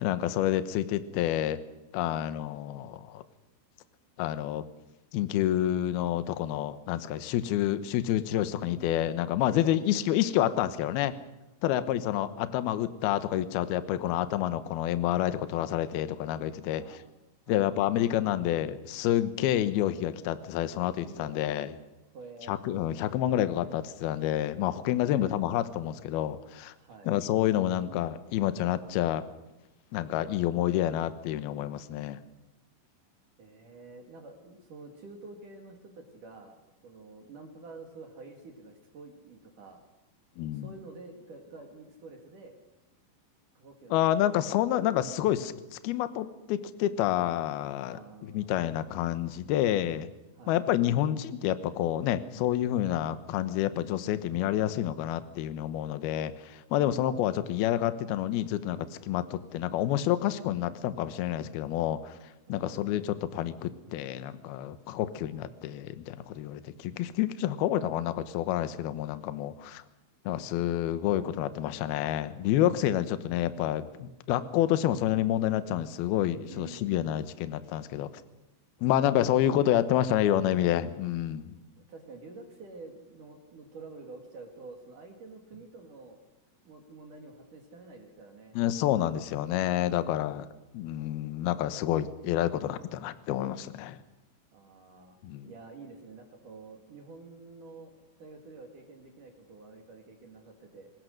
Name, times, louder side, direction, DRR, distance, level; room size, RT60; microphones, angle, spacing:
voice 1, 0.0-1.6 1.9-3.2 4.2-4.6 5.1-11.1 11.6-17.0 17.5-21.7 22.5-26.7 27.1-29.2 29.9-32.2 40.4-40.7 43.9-50.1 50.5-62.2 62.5-69.8 70.3-78.1 78.8-81.5 88.6-90.5 90.7-94.0 95.2-95.5, left 12 dB, 70° left, 12 dB, 2.5 m, -28 dB
voice 2, 9.5-9.9 11.6-11.9 16.7-17.1 17.4-17.6 21.0-21.7 22.1-22.6 25.0-25.3 26.7-27.1 33.4-36.6 36.8-39.8 40.5-42.6 43.5-44.5 47.9-48.8 50.3-50.6 56.7-57.3 62.5-63.0 74.8-75.0 76.5-77.3 79.2-79.5 81.9-86.2 86.6-88.6 94.5-95.2 95.4-100.9, right 3 dB, 50° right, 3 dB, 3.3 m, -48 dB
25.5 x 20.0 x 6.6 m, 0.97 s
omnidirectional pair, 5.5 m